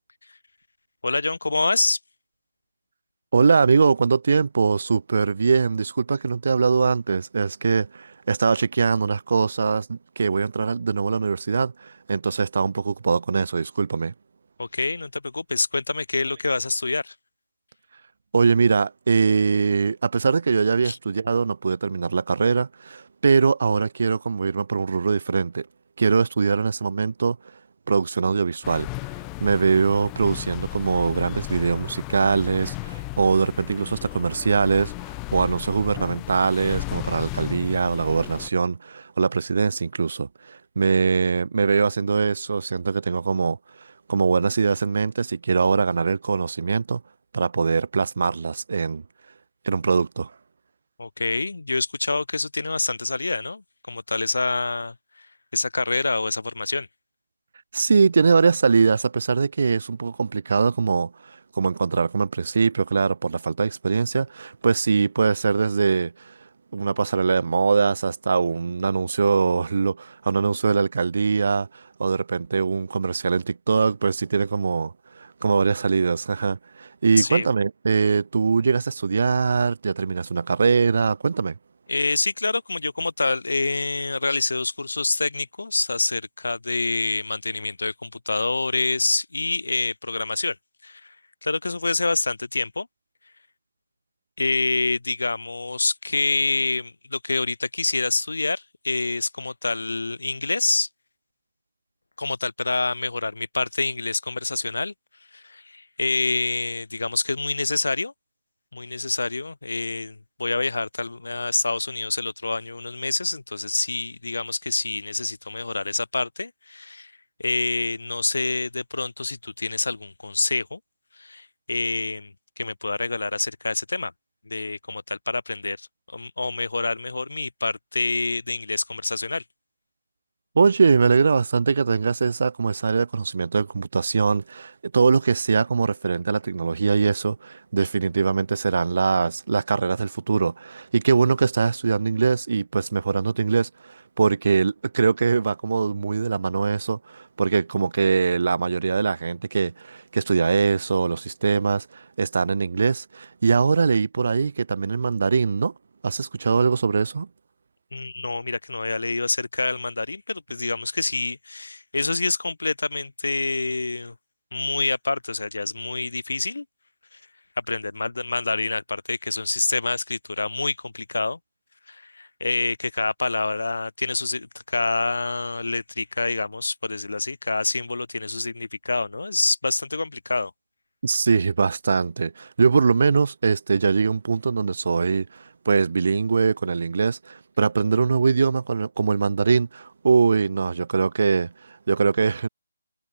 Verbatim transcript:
Hola John, ¿cómo vas? Hola amigo, ¿cuánto tiempo? Súper bien. Disculpa que no te he hablado antes. Es que estaba chequeando unas cosas que voy a entrar al- de nuevo a la universidad, entonces estaba un poco ocupado con eso, discúlpame. Ok, no te preocupes, cuéntame qué es lo que vas a estudiar. Oye, mira, eh, a pesar de que yo ya había estudiado, no pude terminar la carrera, pero ahora quiero como irme por un rubro diferente. Quiero estudiar en este momento producción audiovisual. Me veo produciendo como grandes videos musicales o de repente incluso hasta comerciales o anuncios gubernamentales como para la alcaldía o la gobernación o la presidencia incluso. Me, me veo haciendo eso, siento que tengo como, como buenas ideas en mente si quiero ahora ganar el conocimiento para poder plasmarlas en, en un producto. Ok, yo he escuchado que eso tiene bastante salida, ¿no? Como tal esa, esa carrera o esa formación. Sí, tiene varias salidas, a pesar de que es un poco complicado como, como encontrar como al principio, claro, por la falta de experiencia, pues sí puede ser desde una pasarela de modas hasta un anuncio, lo- a un anuncio de la alcaldía o de repente un comercial en TikTok, pues sí tiene como, como varias salidas. Ajá. Y Sí. cuéntame, eh, ¿tú llegaste a estudiar? ¿Ya terminaste una carrera? Cuéntame. Eh, sí, claro, como yo como tal eh, realicé dos cursos técnicos acerca de mantenimiento de computadores y eh, programación. Claro que eso fue hace bastante tiempo. Eh, digamos que lo que ahorita quisiera estudiar es como tal inglés, como tal para mejorar mi parte de inglés conversacional. Eh, digamos que es muy necesario, muy necesario. Eh, voy a viajar tal a Estados Unidos el otro año unos meses, entonces sí, digamos que sí necesito mejorar esa parte. Eh, no sé de pronto si tú tienes algún consejo eh, que me pueda regalar acerca de ese tema, de como tal para aprender o, o mejorar mejor mi parte de inglés conversacional. Oye, me alegra bastante que tengas esa como esa área de conocimiento de computación, eh, todo lo que sea como referente a la tecnología y eso, definitivamente serán las, las carreras del futuro. Y qué bueno que estás estudiando inglés y pues mejorando tu inglés, porque el- creo que va como muy de la mano eso, porque como que la mayoría de la gente que, que estudia eso, los sistemas, están en inglés. Y ahora leí por ahí que también en mandarín, ¿no? ¿Has escuchado algo sobre eso? No, mira que no había leído acerca del mandarín, pero pues digamos que sí, eso sí es completamente muy aparte, o sea, ya es muy difícil aprender mand- mandarín, aparte de que es un sistema de escritura muy complicado, eh, que cada palabra tiene su, si- cada letrica, digamos, por decirlo así, cada símbolo tiene su significado, ¿no? Es bastante complicado. Sí, bastante. Yo por lo menos este, ya llegué a un punto en donde soy pues bilingüe con el inglés, pero aprender un nuevo idioma con el- como el mandarín, uy, no, yo creo que yo creo que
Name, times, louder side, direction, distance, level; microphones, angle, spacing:
voice 1, 1.0-2.0 14.6-17.1 20.8-21.0 51.0-55.3 55.5-56.9 77.2-77.5 81.9-90.6 90.8-91.1 91.4-92.9 94.4-100.9 102.2-104.9 105.3-108.1 108.7-117.1 117.4-120.8 121.2-124.1 124.5-125.9 126.1-129.4 157.9-164.1 164.5-166.6 167.1-167.2 167.7-171.4 171.9-180.5, left 3 dB, 85° left, 3.1 m, -26 dB
voice 2, 3.3-14.1 18.3-25.7 26.0-27.4 27.9-28.9 29.4-43.6 44.1-47.0 47.3-49.0 49.6-50.3 57.7-66.3 66.7-81.5 130.6-155.7 156.0-157.3 181.0-191.5 191.9-192.5, right 5 dB, 60° right, 2.2 m, -22 dB
sound 1, 28.6-38.5, left 39 dB, 15° left, 5.2 m, -35 dB
hypercardioid pair, 160°, 0 cm